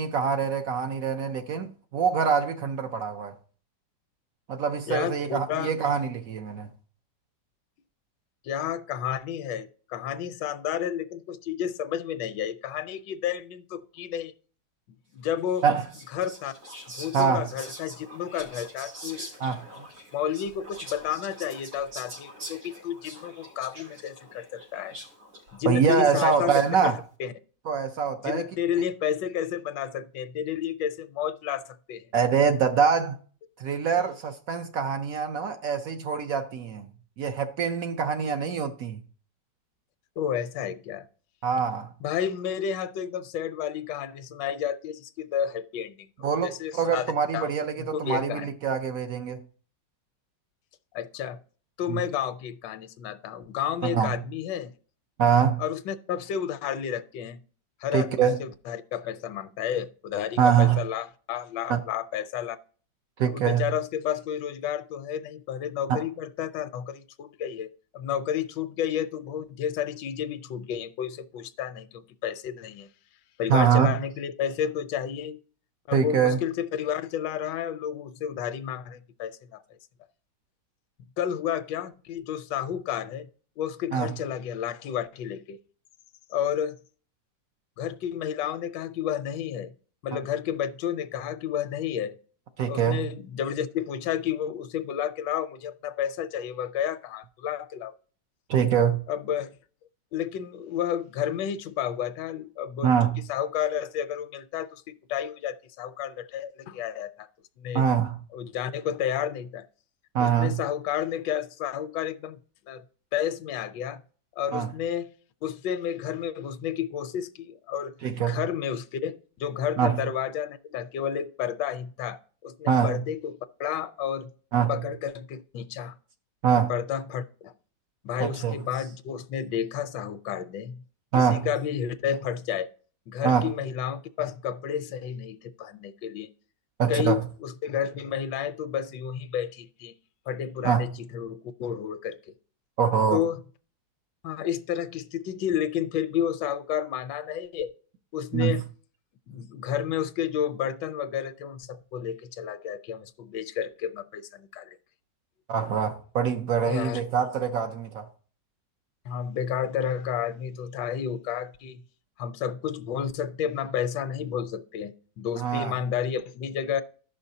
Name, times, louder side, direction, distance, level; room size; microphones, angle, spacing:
voice 1, 0.0-3.3 4.5-6.7 15.6-15.8 17.1-17.5 19.4-19.7 25.6-27.0 27.7-28.5 32.1-33.2 33.6-36.9 37.2-39.0 41.4-41.9 46.2-46.5 46.7-49.4 51.9-52.0 53.8-54.1 55.2-55.6 57.9-58.4 60.4-60.8 61.7-61.8 63.2-63.6 65.9-66.0 73.5-74.0 75.9-76.4 83.9-84.1 92.6-93.1 98.5-99.0 102.8-103.2 107.7-108.2 110.1-110.6 114.5-114.7 118.0-118.4 119.8-120.0 122.7-123.0 124.5-124.7 126.4-126.7 128.2-128.5 131.1-131.5 133.2-133.5 136.8-137.2 140.6-140.8 142.8-143.2 148.3-148.6 155.5-158.1 165.4-165.8, right 7 dB, 70° right, 0.9 m, -24 dB
voice 2, 4.9-5.7 8.4-14.3 15.1-15.6 16.1-16.5 16.9-19.3 20.1-25.0 25.5-26.5 26.8-27.3 28.2-32.1 40.2-41.1 42.0-47.5 47.8-48.5 50.9-51.4 51.8-54.7 55.6-57.4 57.8-62.6 63.3-72.9 73.4-75.4 75.9-79.6 81.2-83.3 83.6-85.6 86.3-86.8 87.8-89.7 90.0-92.2 92.7-97.9 99.1-99.6 100.1-102.9 103.3-107.3 107.6-107.8 108.3-109.7 110.2-112.4 112.7-112.8 113.1-114.0 114.4-115.1 115.4-117.9 118.3-124.3 124.7-126.0 126.7-127.5 128.0-130.8 131.1-132.7 133.1-136.3 136.9-140.0 140.3-142.2 143.1-143.4 144.2-147.7 148.1-148.6 149.3-154.8 156.6-157.0 159.0-161.8 162.2-166.8, left 9 dB, 85° left, 1.3 m, -31 dB
Whispering, 15.5-26.8, equal, 90° right, 3.4 m, -44 dB
14.0 x 5.7 x 2.7 m
omnidirectional pair, 1.9 m